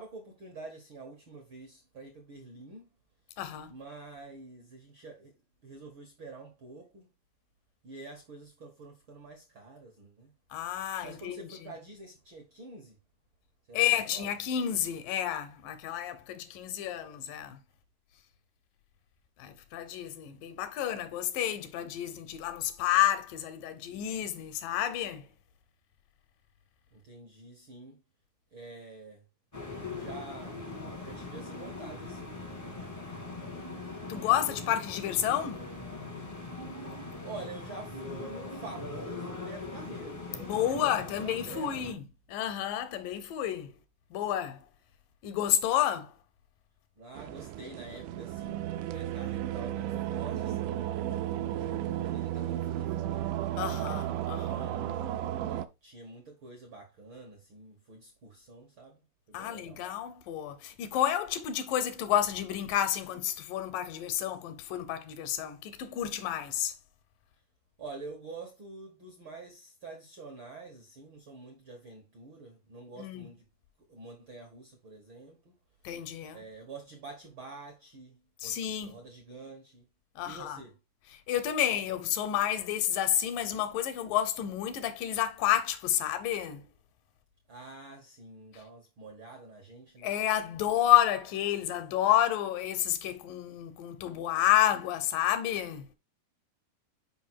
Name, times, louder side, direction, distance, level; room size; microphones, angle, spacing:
voice 1, 0.0-2.9 3.7-5.3 5.6-7.1 7.8-10.3 11.0-13.0 13.7-14.3 26.9-28.0 28.5-29.3 29.8-30.7 31.0-33.9 37.2-42.0 47.0-53.3 54.1-55.3 55.8-59.8 67.8-73.5 73.9-75.6 75.8-79.9 80.2-80.8 87.5-90.1, right 3 dB, 55° right, 1.4 m, -48 dB
voice 2, 3.4-3.7 10.5-11.5 13.7-17.6 19.4-25.3 34.1-35.7 40.4-42.0 42.3-43.7 44.1-44.7 45.2-46.1 53.6-54.7 59.3-66.7 73.0-73.2 75.8-76.4 78.4-79.0 80.2-80.6 81.3-86.6 90.0-95.9, left 11 dB, 80° left, 2.4 m, -30 dB
sound 1, 29.5-41.9, left 3 dB, 25° left, 0.8 m, -41 dB
sound 2, 47.1-55.7, right 12 dB, 80° right, 2.0 m, -34 dB
5.6 x 5.3 x 4.5 m
omnidirectional pair, 4.0 m